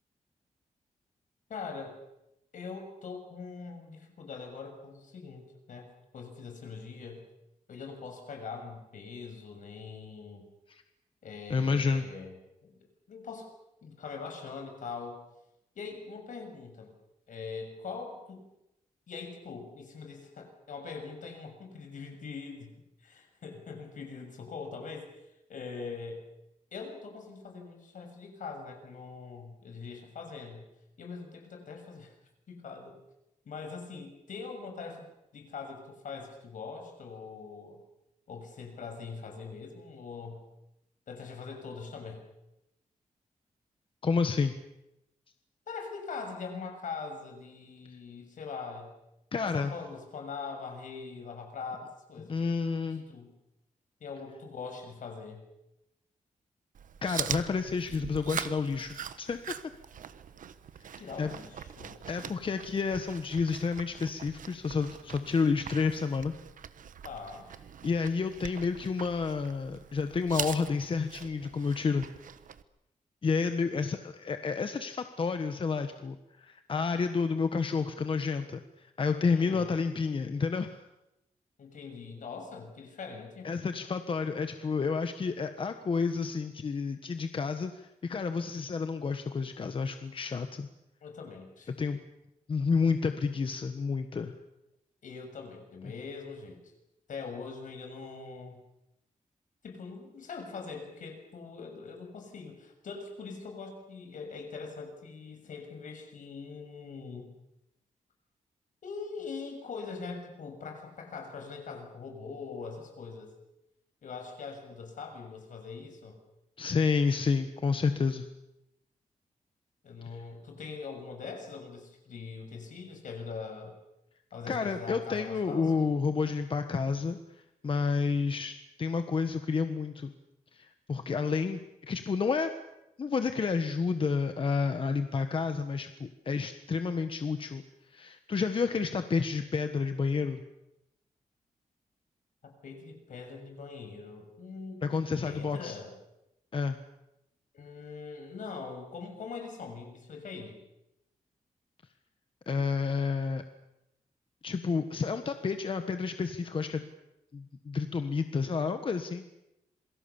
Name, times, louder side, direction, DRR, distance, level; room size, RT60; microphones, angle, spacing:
voice 1, 1.5-1.9 2.5-5.9 6.1-7.2 7.7-10.4 11.2-12.3 12.6-12.8 13.1-13.5 13.8-15.2 15.7-16.9 17.3-18.5 19.1-22.7 23.0-25.1 25.5-26.2 26.7-30.7 31.0-32.1 32.5-33.0 33.4-35.1 35.3-37.8 38.3-40.5 41.1-42.2 45.7-48.9 49.4-52.5 52.9-53.3 54.0-55.4 61.0-62.0 67.0-67.5 79.3-79.8 81.6-83.5 91.0-91.7 95.0-96.6 97.1-98.6 99.6-107.3 108.8-113.3 114.0-116.1 119.8-123.8 124.3-125.9 142.4-145.9 147.5-150.6, left 5 dB, 75° left, 4 dB, 6.6 m, -42 dB
voice 2, 11.5-12.1 44.0-44.5 49.3-49.7 52.3-53.0 57.0-59.5 60.9-61.3 62.0-66.3 67.8-72.1 73.2-80.9 83.4-90.7 91.7-92.0 92.5-94.3 116.6-118.2 124.5-130.1 130.5-132.5 133.0-140.4 144.8-145.8 146.5-146.8 152.5-153.4 154.4-156.8 157.3-159.2, left 5 dB, 40° left, 8 dB, 1.3 m, -30 dB
Chewing mastication, 56.7-72.6, right 8 dB, 85° right, 1.2 m, -42 dB
27.5 x 23.0 x 7.1 m, 0.88 s
wide cardioid pair, 155°, 13 cm